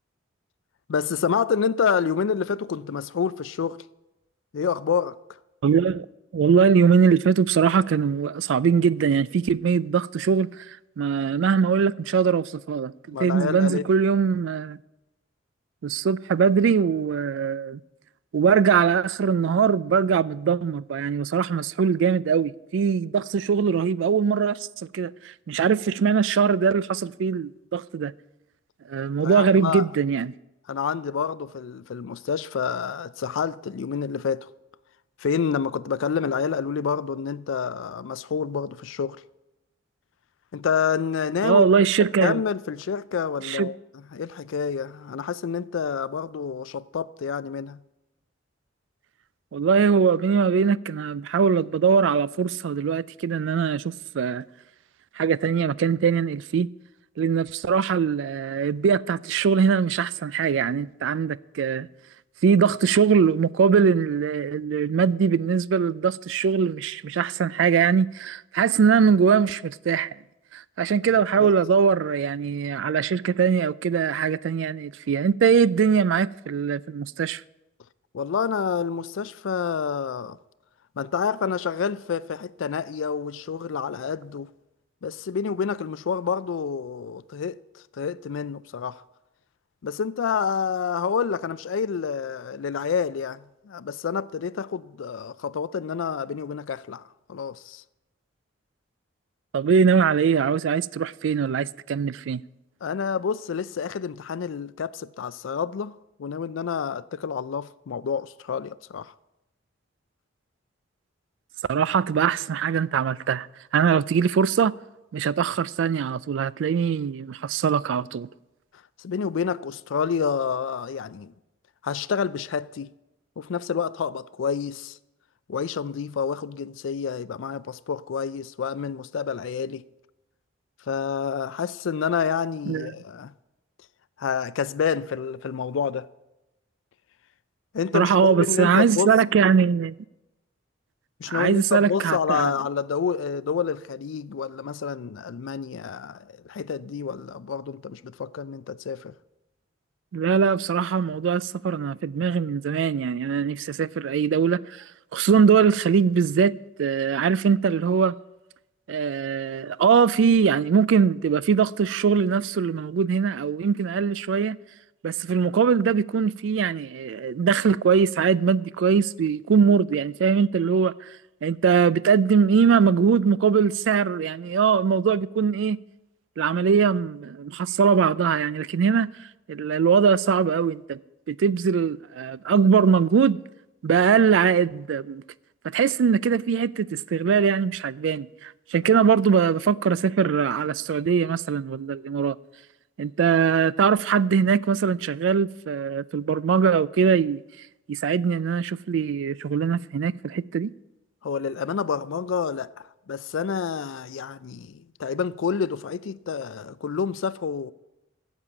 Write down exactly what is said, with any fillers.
بس سمعت ان انت اليومين اللي فاتوا كنت مسحول في الشغل. ايه اخبارك؟ والله والله اليومين اللي فاتوا بصراحة كانوا صعبين جدا، يعني في كمية ضغط شغل. ما مهما أقول لك مش هقدر أوصفها لك. ما تنزل- العيال بنزل قالت. كل يوم آه، الصبح بدري و... آه، وبرجع على آخر النهار، برجع متدمر بقى. يعني بصراحة مسحول جامد قوي، في ضغط شغل رهيب، أول مرة يحصل كده. مش عارف اشمعنى الشهر ده اللي حصل فيه الضغط ده. آه، موضوع لا غريب انا جدا يعني. انا عندي برضه في ال- في المستشفى اتسحلت اليومين اللي فاتوا. فين لما كنت بكلم العيال قالوا لي برضه ان انت مسحول برضه في الشغل. انت ن- اه ناوي والله الشركة تكمل في الشركة ولا الشركة ايه الحكاية؟ انا حاسس ان انت برضه شطبت يعني منها. والله هو بيني وما بينك انا بحاول بدور على فرصة دلوقتي كده ان انا اشوف آه، حاجة تانية، مكان تاني انقل فيه. لان بصراحة ال- آه، البيئة بتاعت الشغل هنا مش احسن حاجة. يعني انت عندك آه، في ضغط شغل مقابل ال- ال- المادي. بالنسبة لضغط الشغل مش مش احسن حاجة يعني. حاسس ان انا من جوايا مش مرتاح يعني. عشان كده بحاول ادور يعني على شركة تانية او كده، حاجة تانية انقل فيها. انت ايه الدنيا معاك في ال- في المستشفى؟ والله انا المستشفى، ما انت عارف انا شغال في في حتة نائية والشغل على قده. بس بيني وبينك المشوار برضو طهقت طهقت منه بصراحة. بس انت هقول لك انا مش قايل للعيال يعني. بس انا ابتديت اخد خطوات ان انا بيني وبينك اخلع خلاص. طب ايه ناوي على ايه؟ عاوز عايز تروح فين ولا عايز تكمل فين؟ انا بص لسه اخد امتحان الكابس بتاع الصيادلة وناوي ان انا اتكل على الله في موضوع استراليا بصراحة. صراحة تبقى احسن حاجة انت عملتها. انا لو تجيلي فرصة مش هتأخر ثانية، على طول هتلاقيني محصلك على طول. بس بيني وبينك استراليا يعني هشتغل بشهادتي وفي نفس الوقت هقبض كويس وعيشة نظيفة واخد جنسية يبقى معايا باسبور كويس وأمن مستقبل عيالي. فحاسس ان انا يعني ه- كسبان في ال- في الموضوع ده. انت مش صراحة اه، ناوي ان بس انت عايز تبص اسألك يعني. مش ناوي ان عايز انت اسألك تبص على هت... على دول دول الخليج ولا مثلا المانيا، الحتت دي، ولا برضه انت مش بتفكر ان انت تسافر؟ لا لا، بصراحة موضوع السفر أنا في دماغي من زمان. يعني أنا نفسي أسافر أي دولة، خصوصا دول الخليج بالذات. آه، عارف أنت اللي هو اه آه، في يعني ممكن تبقى في ضغط الشغل نفسه اللي موجود هنا او يمكن اقل شوية. بس في المقابل ده بيكون في يعني آه، دخل كويس، عائد مادي كويس، بيكون مرضي. يعني فاهم انت اللي هو انت بتقدم قيمة مجهود مقابل سعر. يعني اه الموضوع بيكون ايه، العملية م- محصلة بعضها يعني. لكن هنا ال- الوضع صعب قوي. انت بتبذل آه، اكبر مجهود بأقل عائد ممكن. فتحس ان كده في حتة استغلال يعني مش عجباني. عشان كده برضو ب- بفكر اسافر على السعودية مثلا ولا الامارات. انت تعرف حد هناك مثلا شغال في في البرمجة او كده ي- يساعدني ان انا اشوف لي شغلانة في هناك في الحتة دي؟ هو للأمانة برمجة لأ، بس أنا يعني تقريبا كل دفعتي تا- كلهم سافروا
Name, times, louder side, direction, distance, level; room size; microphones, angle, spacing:
voice 1, 0.9-3.8 4.5-5.2 13.1-13.8 29.2-29.8 30.7-34.5 35.2-39.2 40.5-41.7 42.2-43.8 44.1-47.8 71.4-71.5 78.1-80.4 81.0-84.5 85.0-87.6 87.9-89.0 89.8-97.0 97.3-97.8 102.8-109.1 119.0-121.3 121.8-122.9 123.4-125.0 125.5-129.8 130.9-133.3 134.2-136.1 137.7-139.1 141.2-149.1 201.2-207.7, left 6 dB, 90° left, 0.4 m, -28 dB
voice 2, 5.6-6.1 6.3-10.5 11.0-14.8 15.8-17.8 18.3-28.1 28.9-30.3 41.4-42.4 43.5-43.7 49.5-54.4 55.2-56.7 57.2-61.9 62.4-70.1 70.5-77.4 99.5-102.4 111.7-113.5 113.7-114.7 115.1-118.3 132.7-132.9 137.9-139.9 141.3-142.5 150.1-154.6 155.1-158.1 158.9-164.6 165.0-170.9 171.4-175.8 176.4-179.1 179.5-181.0 181.3-183.4 183.8-185.2 185.7-192.4 193.0-197.4 197.9-200.7, right 6 dB, 75° right, 0.3 m, -21 dB
9.9 x 7.3 x 8.1 m
head